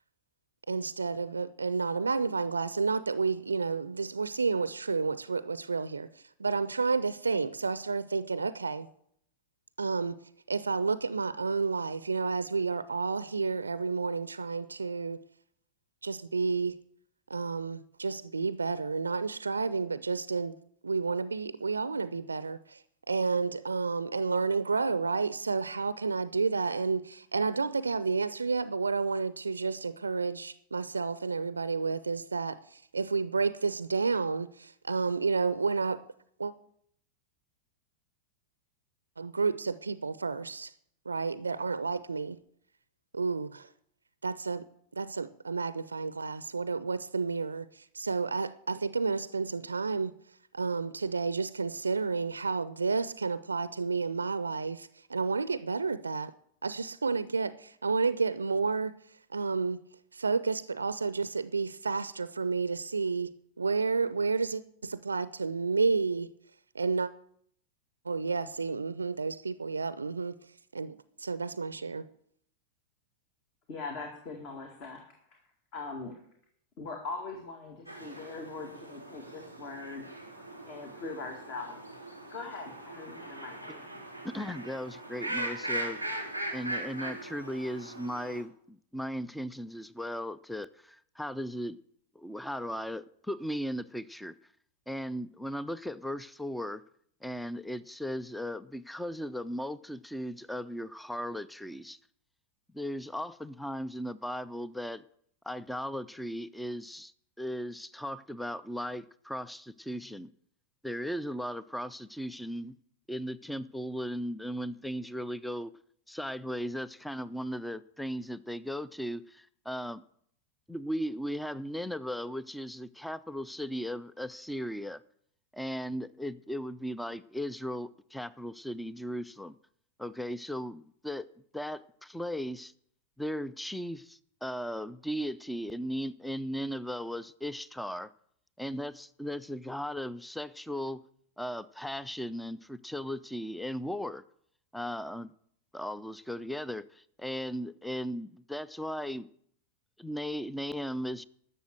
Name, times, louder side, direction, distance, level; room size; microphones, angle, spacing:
voice 1, 0.7-6.1 6.4-8.9 9.8-10.2 10.5-15.2 16.0-16.8 17.3-20.6 20.8-22.8 23.1-36.0 36.4-36.5 39.2-40.7 41.1-42.4 43.1-43.7 44.2-44.6 44.9-50.1 50.5-56.3 56.6-58.9 59.3-59.8 60.1-66.3 66.7-67.1 68.0-70.4 70.7-72.1, right 4 dB, 75° right, 0.4 m, -31 dB
voice 2, 73.7-75.2 75.7-76.2 76.8-80.1 80.6-81.8 82.3-84.0, left 3 dB, 40° left, 1.9 m, -41 dB
sound 1, 77.9-88.4, right 1 dB, 90° left, 2.3 m, -40 dB
voice 3, 84.2-86.0 86.5-91.8 92.2-94.3 94.9-96.8 97.2-102.0 102.7-105.0 105.5-107.1 107.4-110.3 110.8-112.8 113.1-115.7 116.1-120.0 120.7-125.0 125.5-129.6 130.0-132.7 133.2-138.1 138.6-141.0 141.4-144.2 144.7-145.3 145.7-149.3 150.0-151.2, equal, 5° left, 0.4 m, -37 dB
12.0 x 6.8 x 7.8 m
figure-of-eight pair, 90°, 0 cm